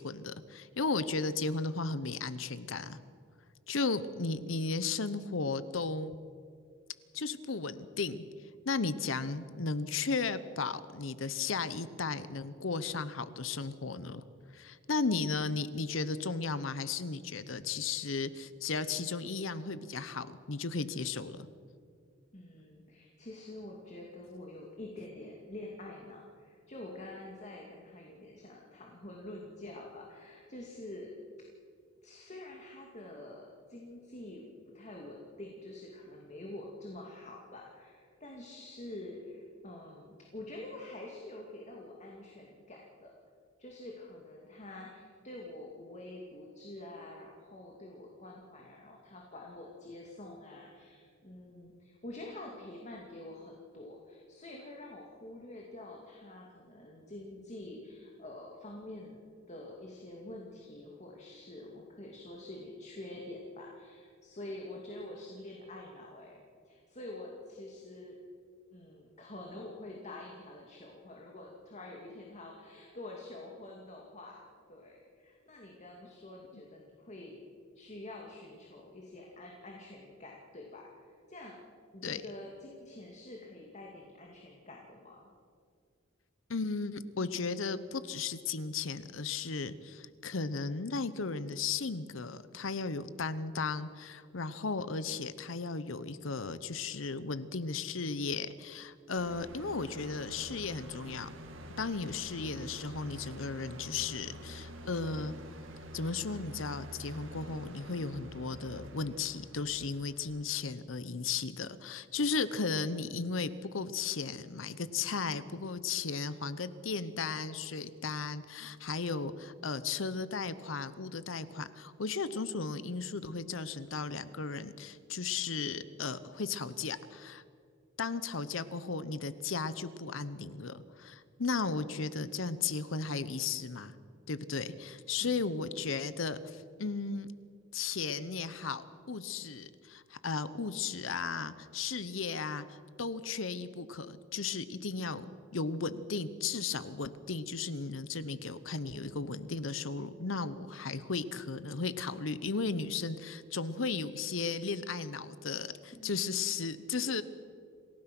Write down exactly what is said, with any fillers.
婚的，因为我觉得结婚的话很没安全感啊，就你你的生活都就是不稳定，那你讲能确保你的下一代能过上好的生活呢？那你呢？你你觉得重要吗？还是你觉得其实只要其中一样会比较好，你就可以接受了？嗯，其实我觉得我有一点点恋爱脑，就我刚刚在跟他有点像谈婚论嫁吧，就是虽然他的经济不太稳定，就是可能没我这么好吧，但是，嗯，我觉得他还是有给到我安全感的，就是可能他对我无微不至啊，然后对我关怀啊，然后他管我接送啊，嗯，我觉得他的陪伴给我很多，所以会让我忽略掉他可能经济呃方面的一些问题，或者是我们可以说是一点缺点吧。所以我觉得我是恋爱脑诶，所以我其实嗯，可能我会答应他的求婚。如果突然有一天他跟我求婚的话，对。那你刚刚说你觉得你会需要寻求一些安安全感，对吧？这样你觉得对。金钱是可以带给你安全感的吗？嗯，我觉得不只是金钱，而是可能那个人的性格，他要有担当，然后而且他要有一个就是稳定的事业，呃，因为我觉得事业很重要。当你有事业的时候，你整个人就是，呃，怎么说？你知道，结婚过后你会有很多的问题，都是因为金钱而引起的。就是可能你因为不够钱买个菜，不够钱还个电单、水单，还有呃车的贷款、屋的贷款，我觉得种种的因素都会造成到两个人就是呃会吵架。当吵架过后，你的家就不安宁了。那我觉得这样结婚还有意思吗？对不对？所以我觉得，嗯，钱也好，物质，呃，物质啊，事业啊，都缺一不可，就是一定要有稳定，至少稳定，就是你能证明给我看你有一个稳定的收入，那我还会可能会考虑，因为女生总会有些恋爱脑的，就是时，就是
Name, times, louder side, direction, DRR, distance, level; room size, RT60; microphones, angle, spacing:
voice 1, 0.0-3.0 3.7-6.2 7.1-8.2 8.6-14.2 14.5-21.5 76.5-76.6 82.0-82.2 86.5-101.3 101.8-105.4 105.9-127.4 128.0-133.9 134.3-137.3 137.7-157.2, left 4 dB, 85° left, 15 dB, 0.9 m, -35 dB
voice 2, 22.3-31.1 32.0-34.4 34.7-43.1 43.6-59.2 59.5-68.2 68.7-74.4 74.7-77.4 77.7-81.6 81.9-85.3 135.2-135.4 155.9-156.2 157.0-157.1, left 1 dB, 35° left, -1 dB, 2.4 m, -47 dB
sound 1, 99.1-110.4, right 1 dB, 75° right, 2.1 m, -48 dB
27.5 x 16.5 x 6.1 m, 2.2 s
head